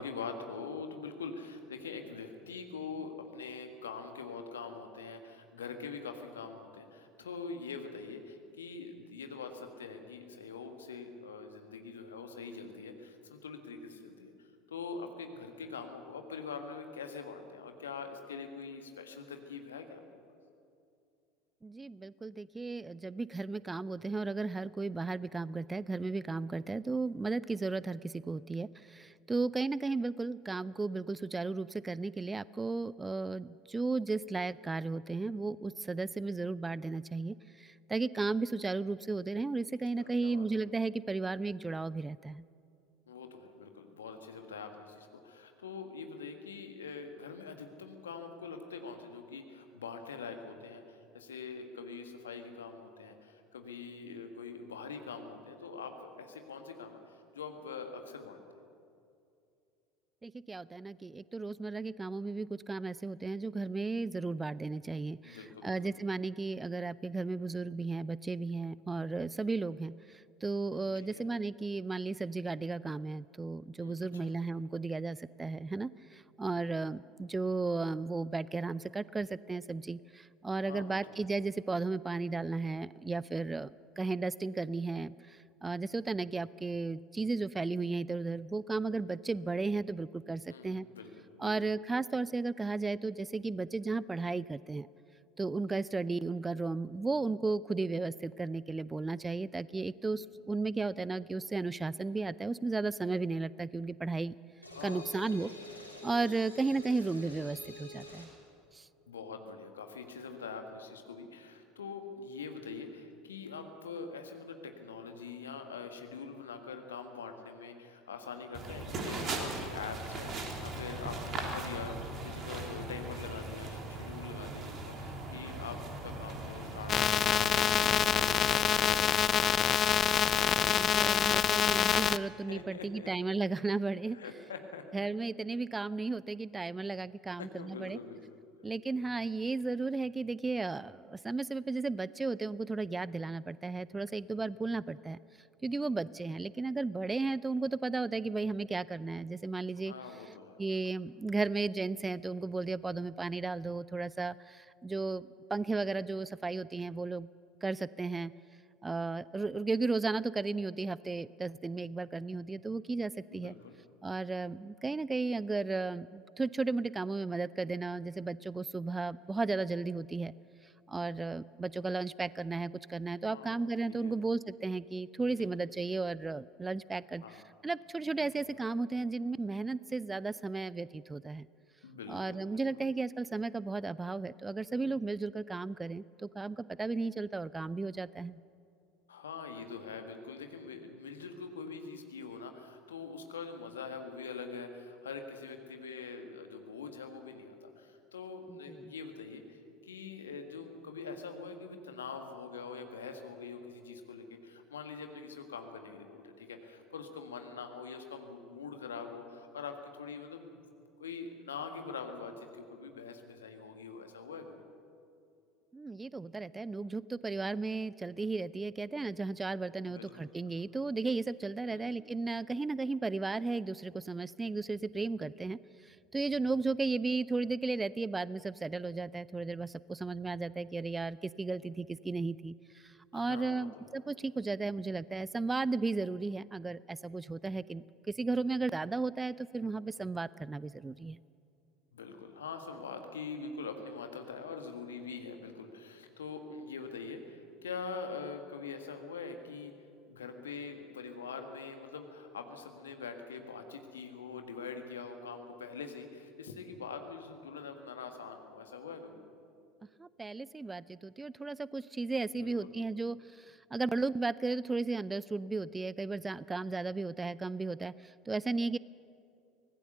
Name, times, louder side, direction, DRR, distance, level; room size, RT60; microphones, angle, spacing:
voice 1, 0.0-20.0 40.0-40.5 43.1-58.4 65.2-65.9 70.7-71.3 73.8-74.4 80.6-81.2 90.5-91.5 104.7-105.4 109.1-129.4 132.5-133.1 134.1-134.8 137.4-138.2 149.8-150.6 163.3-163.8 173.3-173.5 174.0-174.2 175.4-175.5 177.2-177.5 178.4-178.6 181.8-182.6 189.1-210.6 211.0-214.6 219.8-220.1 220.4-220.5 221.6-221.9 233.1-233.8 241.9-249.7 250.1-259.2 262.3-262.7, left 5 dB, 75° left, 6 dB, 1.7 m, -44 dB
voice 2, 21.6-42.4 60.2-69.9 70.4-90.9 91.4-94.9 95.4-104.3 104.8-105.5 106.0-108.3 108.7-108.9 130.0-134.2 134.9-138.0 138.6-145.2 145.6-149.9 150.6-157.3 157.6-158.3 158.8-163.5 164.0-170.3 170.9-181.5 182.1-188.4 215.7-225.6 225.9-232.5 232.8-237.8 238.2-241.2 260.0-268.8, right 3 dB, 15° right, 20 dB, 0.4 m, -35 dB
sound 1, 104.6-108.4, left 1 dB, 90° right, 3.5 m, -47 dB
sound 2, 118.5-128.9, right 2 dB, 35° right, 3.6 m, -40 dB
sound 3, 126.9-132.2, left 8 dB, 35° left, 0.5 m, -26 dB
24.0 x 19.0 x 6.8 m, 2.5 s
figure-of-eight pair, 70°, 0 cm